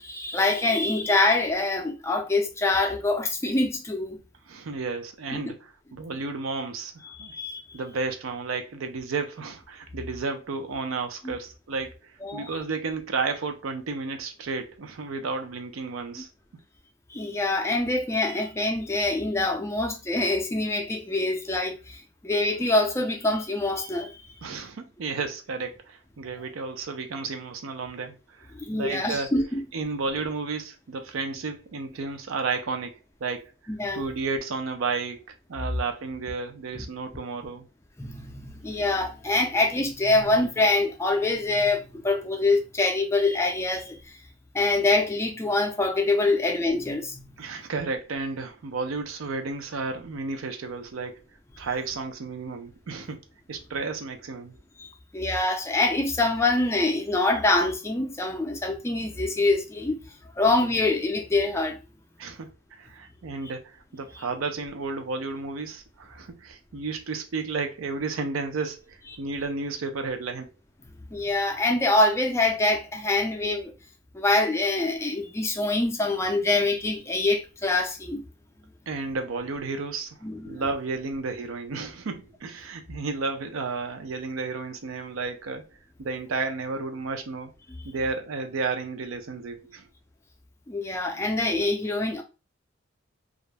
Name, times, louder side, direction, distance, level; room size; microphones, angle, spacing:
voice 1, 0.0-4.2 5.3-5.4 7.1-7.8 11.2-11.3 12.2-12.5 17.1-24.2 28.5-29.6 33.7-34.0 36.7-36.8 38.0-44.2 44.5-47.3 54.8-60.0 60.4-61.8 71.1-73.7 74.1-78.2 80.2-80.6 87.7-87.8 90.7-92.2, left 2 dB, 15° left, 0.4 m, -25 dB
voice 2, 4.5-6.9 7.2-7.3 7.7-11.9 12.3-16.3 24.4-28.5 28.7-29.3 29.7-33.5 33.9-35.2 35.5-37.7 47.4-51.2 51.6-53.2 53.5-54.6 62.2-70.5 78.9-80.2 80.5-85.6 86.0-87.5 87.8-89.8, right 4 dB, 80° right, 0.5 m, -32 dB
2.4 x 2.0 x 3.2 m
head